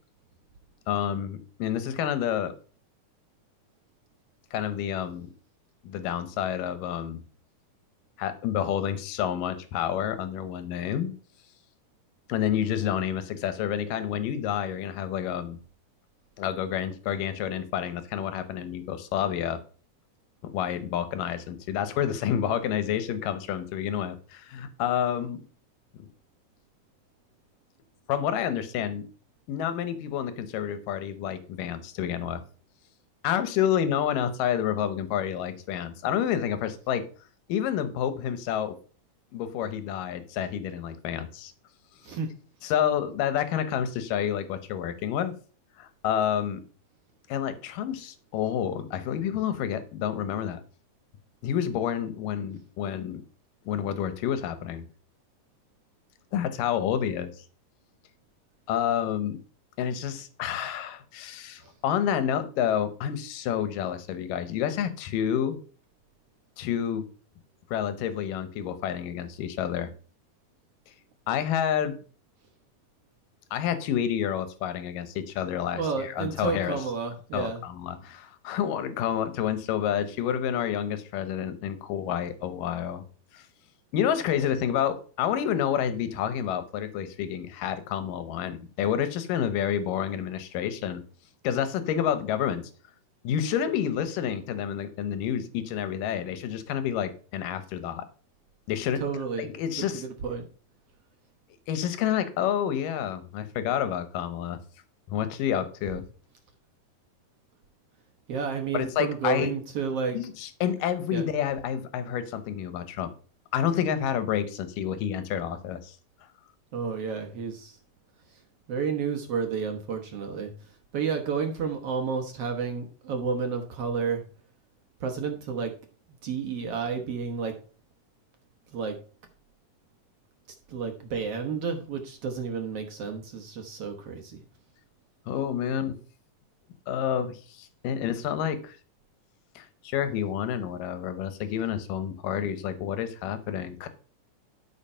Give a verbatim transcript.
Um, and this is kind of the kind of the um the downside of um ha- beholding so much power under one name, and then you just don't name a successor of any kind. When you die, you're gonna have like a a Gargan- gargantuan infighting. That's kind of what happened in Yugoslavia. Why it balkanized into. That's where the same balkanization comes from to begin with. Um, from what I understand, not many people in the Conservative Party like Vance to begin with. Absolutely no one outside of the Republican Party likes Vance. I don't even think a person like even the Pope himself before he died said he didn't like Vance. So that that kind of comes to show you like what you're working with. Um, and like Trump's old. I feel like people don't forget, don't remember that. He was born when when when World War Two was happening. That's how old he is. Um, and it's just on that note though, I'm so jealous of you guys. You guys had two two relatively young people fighting against each other. I had I had two eighty-year-olds fighting against each other last well, year until, until Harris. Kamala, yeah. Oh, Kamala. I wanted Kamala to win so bad. She would have been our youngest president in quite a while. You know what's crazy to think about? I wouldn't even know what I'd be talking about, politically speaking, had Kamala won. It would have just been a very boring administration. Because that's the thing about the governments. You shouldn't be listening to them in the in the news each and every day. They should just kind of be like an afterthought. They shouldn't. Totally. Like, it's that's just. A good point. It's just kind of like, oh yeah, I forgot about Kamala. What's she up to? Yeah, I mean, but it's like I to like, and every yeah. day I've, I've I've heard something new about Trump. I don't think I've had a break since he he entered office. Oh yeah, he's very newsworthy, unfortunately. But yeah, going from almost having a woman of color president to like D E I being like, like. like banned, which doesn't even make sense. It's just so crazy. Oh man. Uh, and, and it's not like, sure he won and whatever, but it's like even his own party is like, what is happening?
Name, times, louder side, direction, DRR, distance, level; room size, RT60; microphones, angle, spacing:
voice 1, 0.9-2.5 4.5-5.3 5.8-7.2 8.2-11.1 12.3-15.6 16.4-19.6 20.4-25.4 28.1-29.1 29.5-32.4 33.2-37.0 37.5-38.7 39.3-41.5 42.6-45.3 45.8-46.6 47.3-50.6 51.4-53.2 53.7-54.9 56.3-57.4 58.7-59.4 59.8-65.6 66.6-67.1 67.7-69.9 71.3-72.0 73.5-76.9 77.3-83.0 83.3-83.5 83.9-91.0 91.4-92.7 93.2-98.1 98.7-99.0 99.4-100.0 101.7-104.6 105.1-106.0 108.7-109.5 110.1-113.1 113.5-116.0 135.3-136.0 136.9-138.8 139.6-143.9, left 9 dB, 90° left, 11 dB, 2.6 m, -29 dB
voice 2, 75.7-77.6 99.0-99.5 99.8-100.5 108.3-110.2 111.1-111.3 116.7-117.8 118.7-120.5 120.9-124.2 125.0-125.7 126.2-127.5 128.7-129.0 130.7-134.4, right 5 dB, 60° right, 3 dB, 1.8 m, -31 dB
13.0 x 4.6 x 5.5 m, 0.39 s
omnidirectional pair, 3.7 m